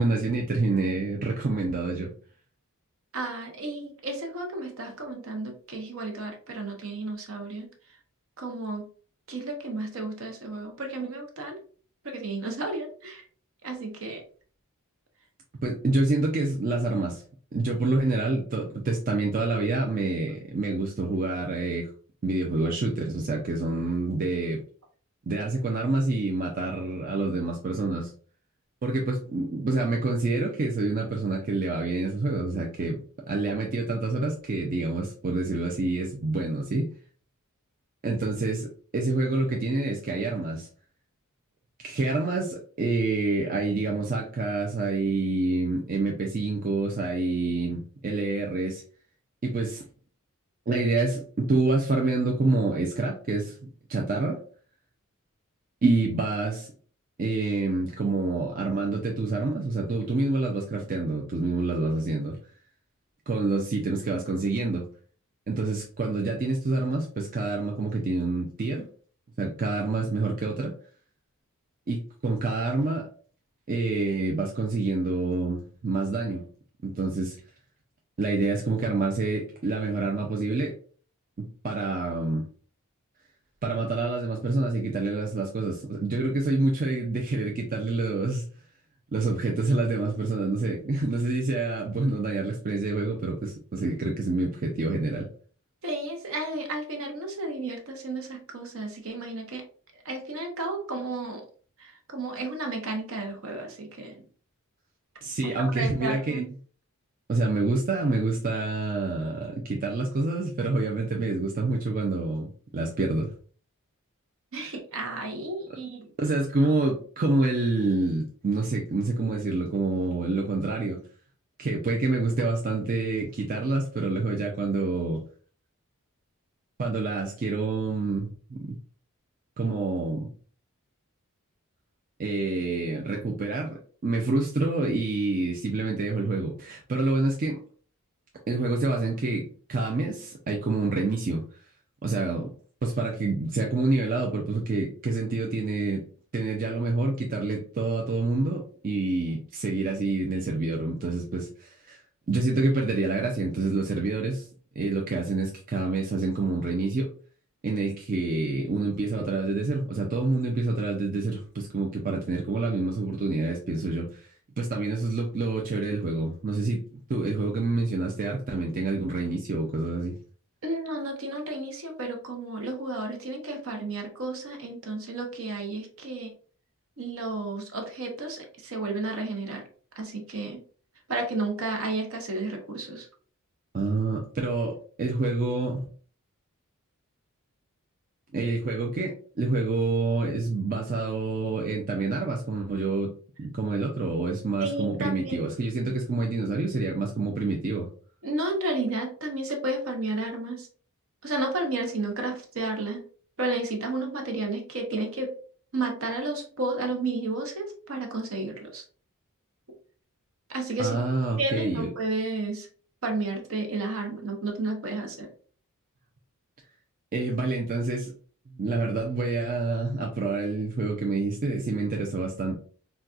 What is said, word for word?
recomendación y terminé recomendado yo. Ah, y ese juego que me estabas comentando, que es igualito a ver, pero no tiene dinosaurios, como, ¿qué es lo que más te gusta de ese juego? Porque a mí me gustan, porque tiene dinosaurios. Así que, Pues yo siento que es las armas. Yo por lo general, to- pues, también toda la vida me, me gustó jugar eh, videojuegos shooters, o sea, que son de, de darse con armas y matar a las demás personas. Porque pues, o sea, me considero que soy una persona que le va bien en esos juegos, o sea, que le ha metido tantas horas que, digamos, por decirlo así, es bueno, ¿sí? Entonces, ese juego lo que tiene es que hay armas. ¿Qué armas? Eh, hay, digamos, A Ks, hay M P cinco, hay L Rs. Y pues la idea es, tú vas farmeando como scrap, que es chatarra, y vas em, como armándote tus armas. O sea, tú, tú mismo las vas crafteando, tú mismo las vas haciendo con los ítems que vas consiguiendo. Entonces, cuando ya tienes tus armas, pues cada arma como que tiene un tier. O sea, cada arma es mejor que otra. Y con cada arma eh, vas consiguiendo más daño. Entonces, la idea es como que armarse la mejor arma posible para, um, para matar a las demás personas y quitarle las, las cosas. Yo creo que soy mucho de, de querer quitarle los, los objetos a las demás personas. No sé, no sé si sea bueno dañar la experiencia de juego, pero pues, no sé, creo que ese es mi objetivo general. pues, al, al final uno se divierte haciendo esas cosas, así que imagino que, al fin y al cabo, como, como es una mecánica del juego, así que Sí, hay que aunque mira aprovecharlo. que, o sea, me gusta, me gusta quitar las cosas, pero obviamente me disgusta mucho cuando las pierdo. Ay, O sea, es como, como el, no sé, no sé cómo decirlo, como lo contrario, que puede que me guste bastante quitarlas, pero luego ya cuando, cuando las quiero mm, como eh, recuperar, me frustro y simplemente dejo el juego. Pero lo bueno es que el juego se basa en que cada mes hay como un reinicio. O sea, pues para que sea como nivelado, pero pues ¿qué, qué sentido tiene tener ya lo mejor, quitarle todo a todo el mundo y seguir así en el servidor? Entonces, pues yo siento que perdería la gracia. Entonces los servidores eh, lo que hacen es que cada mes hacen como un reinicio en el que uno empieza otra vez desde cero. O sea, todo el mundo empieza otra vez desde cero. Pues como que para tener como las mismas oportunidades, pienso yo. Pues también eso es lo, lo chévere del juego. No sé si tú, el juego que me mencionaste, Ark, también tenga algún reinicio o cosas así. no, no tiene un reinicio, pero como los jugadores tienen que farmear cosas, entonces lo que hay es que los objetos se se vuelven a regenerar. Así que, para que nunca haya escasez de recursos. Ah, pero el juego, el juego qué, el juego es basado en también armas, como yo, como el otro, o es más Sí, como primitivo. Es también. que yo siento que es como el dinosaurio, sería más como primitivo. No, en realidad también se puede farmear armas. O sea, no farmear, sino craftearlas. Pero necesitas unos materiales que tienes que matar a los bo- a los minibosses para conseguirlos. Así que si no Ah, ok. tienes, no puedes farmearte en las armas, no, no te las puedes hacer. Eh, vale, entonces, la verdad voy a, a probar el juego que me dijiste, sí me interesó bastante.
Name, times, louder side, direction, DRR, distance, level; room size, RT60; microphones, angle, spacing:
voice 1, 0.0-2.1 15.6-17.2 17.5-21.9 22.2-24.6 25.3-28.1 28.8-33.0 33.3-36.9 38.0-40.7 41.8-48.8 49.4-49.8 50.7-53.5 53.9-54.4 55.8-56.7 57.2-62.4 63.3-64.9 65.5-68.9 69.4-70.7 71.9-73.1 73.7-76.5 76.8-77.4 78.2-80.7 81.4-82.5 83.6-88.4 89.1-95.3 105.2-106.4 107.3-113.3 116.2-121.0 121.6-125.2 126.8-128.7 129.6-130.3 132.2-137.6 138.5-141.4 142.0-142.5 142.8-146.0 146.3-152.0 152.3-154.5 154.8-157.1 157.6-164.3 164.6-166.8 167.1-170.2 183.7-185.8 188.3-193.1 193.4-197.9 210.8-211.9 217.1-218.1 218.5-222.6, right 3 dB, 40° right, 0 dB, 0.4 m, -27 dB
voice 2, 3.1-7.7 8.4-8.9 9.3-11.6 12.0-13.2 13.6-14.2 95.8-99.6 100.0-101.4 101.8-104.2 105.4-106.5 114.5-116.1 170.6-176.3 177.0-179.6 180.0-180.6 181.1-183.1 194.6-195.4 198.2-200.7 201.2-203.0 203.4-205.3 205.7-208.8 210.5-211.0 211.4-212.7 213.0-215.3, right 2 dB, 65° right, 3 dB, 0.8 m, -32 dB
4.0 x 2.3 x 2.4 m, 0.43 s
head